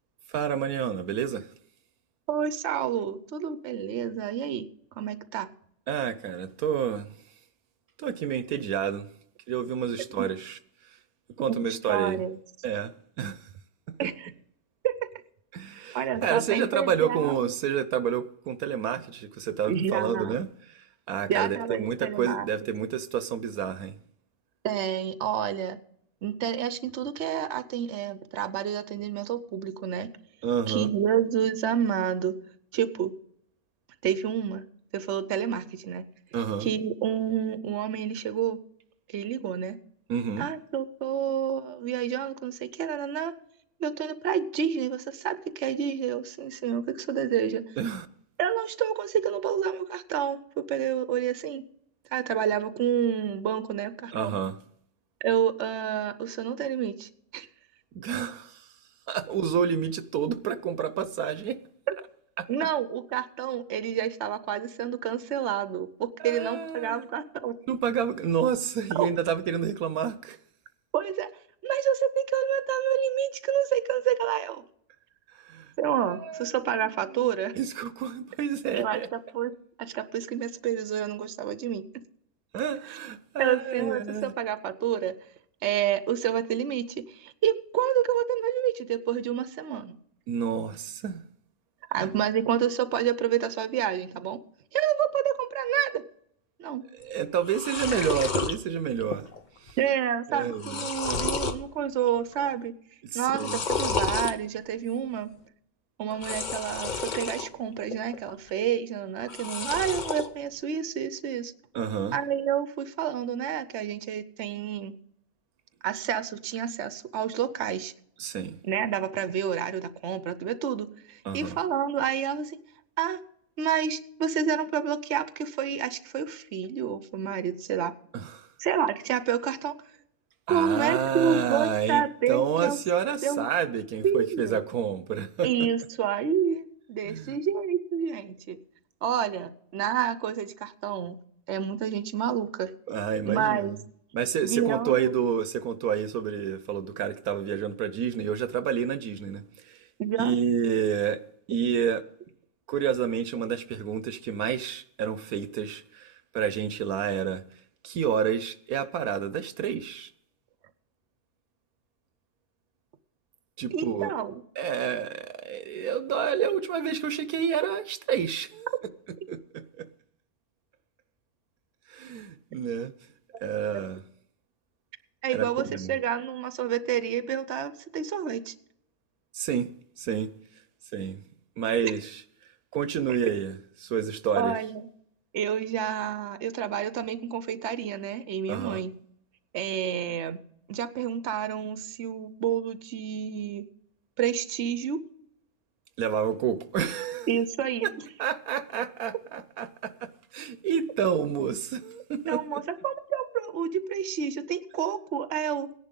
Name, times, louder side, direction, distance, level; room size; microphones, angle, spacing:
voice 1, 0.3-1.5 5.9-7.1 8.0-9.1 9.5-10.6 11.4-12.2 12.6-12.9 13.2-13.5 15.5-20.5 20.7-23.9 30.4-30.9 36.3-36.7 40.1-40.5 47.8-48.1 54.1-54.5 57.9-58.7 59.1-61.6 62.4-62.5 66.2-67.1 67.7-70.4 75.4-75.7 76.1-79.1 82.5-84.3 90.3-91.2 92.0-92.1 97.0-99.3 99.6-99.8 100.3-100.9 103.1-103.6 111.7-112.2 118.2-118.6 121.2-121.6 128.1-128.5 130.5-135.5 137.0-137.4 142.9-143.8 144.1-149.8 150.2-151.2 151.5-152.0 152.7-157.4 157.8-160.1 163.6-164.1 164.6-168.7 169.3-169.9 171.9-172.9 173.4-174.0 175.3-175.9 179.3-179.7 180.0-180.3 180.9-181.2 181.6-182.2 182.7-184.5 188.5-188.8 196.0-197.3 197.8-197.9 198.2-202.6, right 8 dB, 80° right, 1.2 m, -29 dB
voice 2, 2.3-4.7 5.0-5.5 10.2-10.3 11.5-12.4 14.0-14.3 14.8-15.1 15.9-17.5 19.7-20.4 21.3-22.5 24.6-25.8 26.2-30.1 30.7-32.4 32.7-33.1 34.0-34.6 34.9-36.1 36.6-38.6 39.1-39.8 40.4-43.3 43.8-47.6 48.4-51.6 52.1-54.4 55.2-57.5 61.9-62.0 62.5-67.5 68.9-69.1 70.9-71.3 71.6-74.6 75.8-77.5 78.7-79.5 79.8-81.9 83.4-85.1 85.6-90.0 91.9-94.4 94.7-96.0 96.6-96.8 99.8-102.7 103.1-103.5 103.8-105.3 106.0-111.5 112.1-115.0 115.8-117.9 118.6-122.6 123.0-123.2 123.6-127.9 128.6-129.8 130.5-132.8 133.2-133.5 134.0-134.6 135.4-138.6 139.0-141.2 141.5-142.7 143.3-143.8 144.4-145.1 150.0-150.4 163.7-164.3 166.4-166.5 173.7-173.8 175.2-178.5 181.8-181.9 184.4-184.9 185.3-188.9 189.5-190.4 190.7-193.7 194.2-195.0 197.3-197.9 202.3-205.7, right 9 dB, 60° right, 1.0 m, -29 dB
sound 1, 97.0-97.1 97.3-98.6 99.0-99.4 99.7-99.8 100.3-101.6 102.1-102.5 103.3-104.3 106.1-107.5 107.9-108.5 109.2-110.3, left 4 dB, 40° left, 0.8 m, -31 dB
17.5 x 10.5 x 3.7 m
omnidirectional pair, 1.5 m